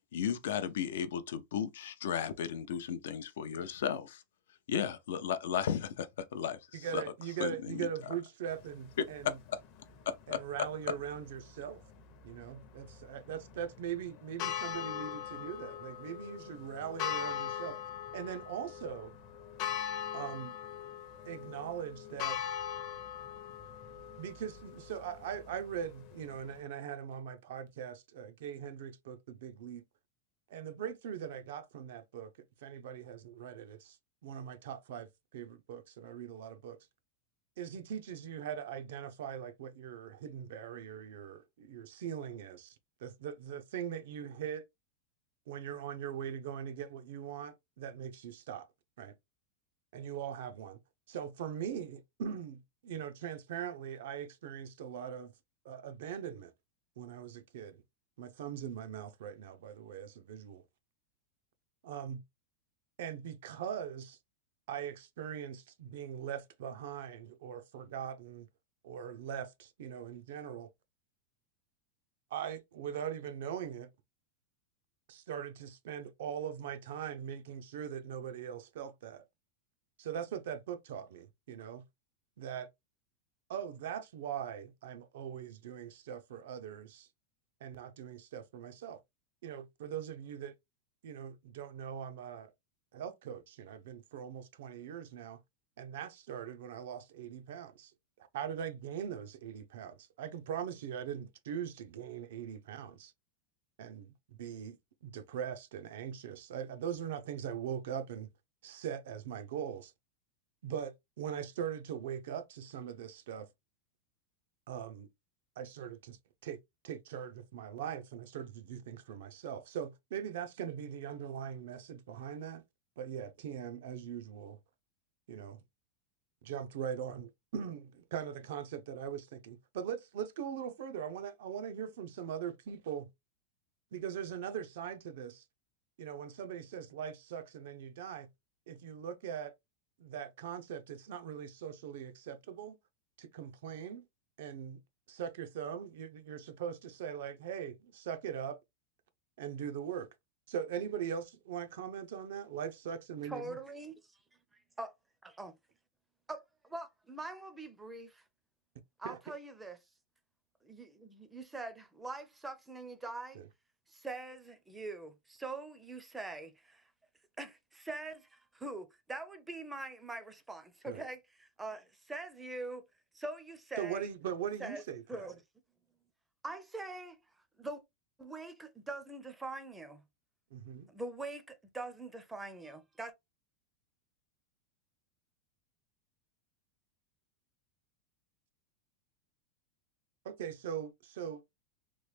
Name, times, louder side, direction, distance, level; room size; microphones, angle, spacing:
voice 1, 0.1-4.2 4.7-7.0 7.4-7.9 9.2-9.6 10.1-10.4, left 8 dB, 85° left, 0.4 m, -35 dB
voice 2, 6.7-9.4 10.3-11.8 12.2-17.8 18.1-19.1 20.1-20.5 21.3-22.4 24.2-29.8 30.5-32.3 32.6-34.0 34.2-36.8 37.6-42.8 43.0-44.6 45.5-48.7 49.0-49.1 49.9-50.8 51.1-55.3 55.6-56.5 57.0-57.8 58.2-60.6 61.8-62.2 63.0-64.2 64.7-68.5 68.8-70.7 72.3-73.9 75.1-79.2 80.0-81.8 82.4-82.7 83.5-87.1 87.6-89.0 89.4-90.5 91.0-92.5 92.9-95.4 95.8-97.9 98.3-103.1 103.8-104.8 105.0-108.3 108.6-109.9 110.6-113.5 114.7-115.1 115.6-116.6 116.8-122.6 123.0-124.6 125.3-125.6 126.4-133.1 133.9-135.4 136.0-138.3 138.7-139.5 140.0-142.8 143.2-144.0 144.4-144.8 145.1-148.6 149.4-150.1 150.5-153.6 159.0-159.2 163.3-163.5 170.9-171.0 173.8-175.3 180.5-180.9 190.2-191.4, right 8 dB, 70° right, 0.5 m, -41 dB
sound 1, 8.5-26.6, left 9 dB, 40° left, 0.6 m, -42 dB
voice 3, 153.3-154.0 154.8-154.9 155.4-155.5 156.3-156.4 156.7-158.2 159.0-159.8 160.6-163.4 163.9-166.8 167.4-172.8 173.1-174.1 174.6-174.8 175.1-175.4 176.4-177.2 177.6-177.8 178.2-180.0 180.9-183.1, right 2 dB, 10° right, 0.4 m, -43 dB
3.0 x 2.1 x 3.2 m
supercardioid pair, 160°, 0 cm